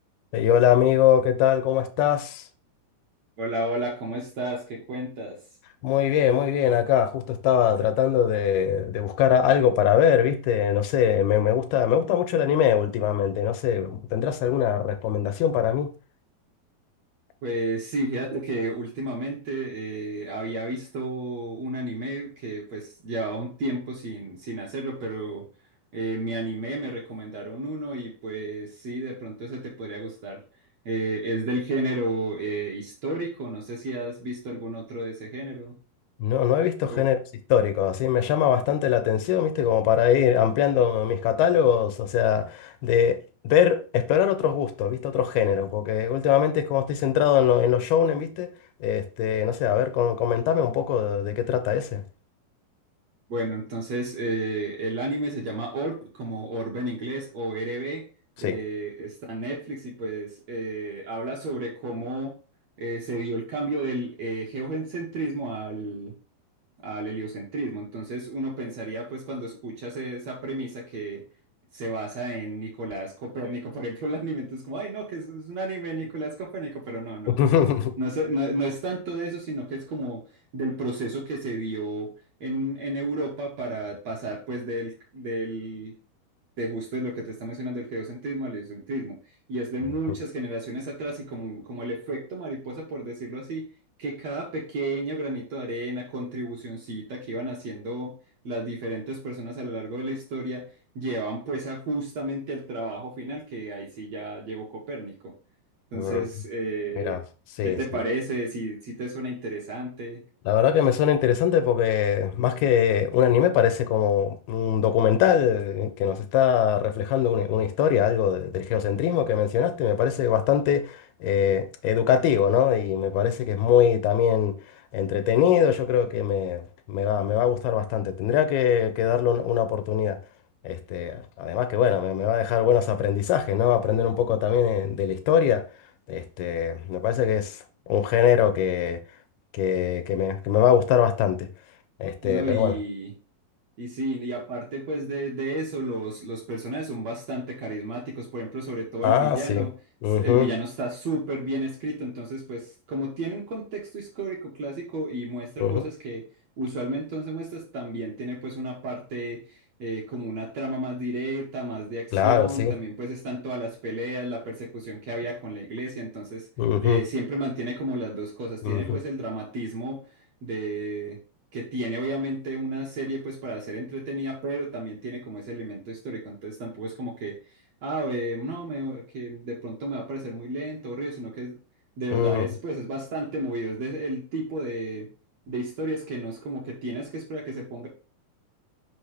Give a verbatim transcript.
Hey, hola amigo, ¿qué tal? ¿Cómo estás? Hola, hola, ¿cómo estás? ¿Qué cuentas? Muy bien, muy bien. Acá justo estaba tratando de, de buscar algo para ver, ¿viste? No sé, me, me gusta, me gusta mucho el anime últimamente. No sé, ¿tendrás alguna recomendación para mí? Pues sí, fíjate que últimamente eh, había visto un anime que pues llevaba un tiempo sin, sin hacerlo, pero eh, mi anime me recomendaron uno y pues sí, de pronto ese te podría gustar. Eh, es del género eh, histórico, no sé si has visto algún otro de ese género. No, no he visto O- géneros históricos, así me llama bastante la atención, ¿viste? Como para ir ampliando mis catálogos, o sea, de ver, explorar otros gustos, ¿viste? Otros géneros, porque últimamente es como estoy centrado en, lo- en los shounen, ¿viste? Este, no sé, a ver, com- comentame un poco de, de qué trata ese. Bueno, entonces eh, el anime se llama Orb, como Orb en inglés, o R B, Sí. eh, está en Netflix y pues eh, habla sobre cómo eh, se dio el cambio del eh, geocentrismo al, al heliocentrismo. Entonces uno pensaría pues cuando escuchas esa premisa que se basa en Nicolás Copérnico, por ejemplo, el anime, entonces como, ay no, que es, es un anime de Nicolás Copérnico, pero no, no, no, no es, no, no es tanto de eso, sino que es como del proceso que se dio en, en Europa para pasar pues del, del de justo de lo que te está mencionando, el geocentrismo al heliocentrismo. Y es de muchas generaciones atrás y como, como el efecto mariposa, por decirlo así, que cada pequeño granito de arena, contribucioncita que iban haciendo las diferentes personas a lo largo de la historia, llevaban pues a justamente al trabajo final, que ahí sí ya llegó Copérnico. Entonces, Mm, Mira, eh, ¿qué sí, te sí. parece? Si, si te suena interesante. La verdad que me suena interesante porque más que un anime parece como un documental que nos está reflejando una, una historia, algo de- del geocentrismo que mencionaste, me parece bastante eh, educativo, ¿no? Y me parece que es muy también entretenido, yo creo que me, me va, me va a gustar bastante, tendría que, que darle un- una oportunidad. Este, además que bueno, me, me va a dejar buenos aprendizajes, ¿no? Aprender un poco también eh, de la historia. Este, me parece que es un género que que, que me, que me va a gustar bastante. Este, No, pero bueno. y, y sí, y aparte pues de, de eso, los, los personajes son bastante carismáticos, por ejemplo, sobre todo el Ah, sí. villano, el Ujú, villano está súper bien escrito, entonces pues como tiene un contexto histórico clásico y muestra ujú. cosas que usualmente no se muestran, también tiene pues una parte eh, como una trama más directa, más de Claro, acción, sí. también pues están todas las peleas, la persecución que había con la iglesia, entonces eh, Ujú, siempre mantiene como las dos cosas, tiene pues ujú. el dramatismo de que tiene obviamente una serie pues para ser entretenida, pero también tiene como ese elemento histórico, entonces tampoco es como que, ah, eh, no, me- que de pronto me va a parecer muy lento, aburrido, sino que de verdad es Mm, pues es bastante movido, es de- el tipo de, de historias que no es como que tienes que esperar que se ponga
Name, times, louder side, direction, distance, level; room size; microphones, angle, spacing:
voice 1, 0.3-2.4 5.8-15.9 36.2-37.2 37.5-43.2 43.4-48.5 48.8-52.0 58.4-58.6 77.3-77.9 105.9-106.2 107.0-107.2 107.6-107.8 110.5-124.5 124.9-130.2 130.6-135.6 136.1-137.6 137.9-139.0 139.5-141.5 142.0-142.7 149.0-149.7 150.0-150.5 155.6-155.8 162.1-162.7 166.6-167.0 168.6-169.0 182.1-182.5, left 9 dB, 85° left, 2.6 m, -22 dB
voice 2, 3.4-5.4 17.4-25.4 25.9-30.4 30.9-35.7 36.9-37.0 53.3-58.0 58.4-62.3 62.8-66.1 66.8-71.2 71.7-77.4 78.0-80.2 80.5-82.1 82.4-85.9 86.6-89.2 89.5-93.7 94.0-98.1 98.4-100.7 101.0-105.3 105.9-107.2 107.6-110.2 142.2-143.1 143.8-149.7 150.1-156.2 156.6-166.5 166.8-170.0 170.4-171.2 171.5-177.4 177.8-181.6 182.0-185.1 185.5-187.9, right 1 dB, 60° right, 1.9 m, -32 dB
6.1 x 5.3 x 3.4 m
omnidirectional pair, 4.3 m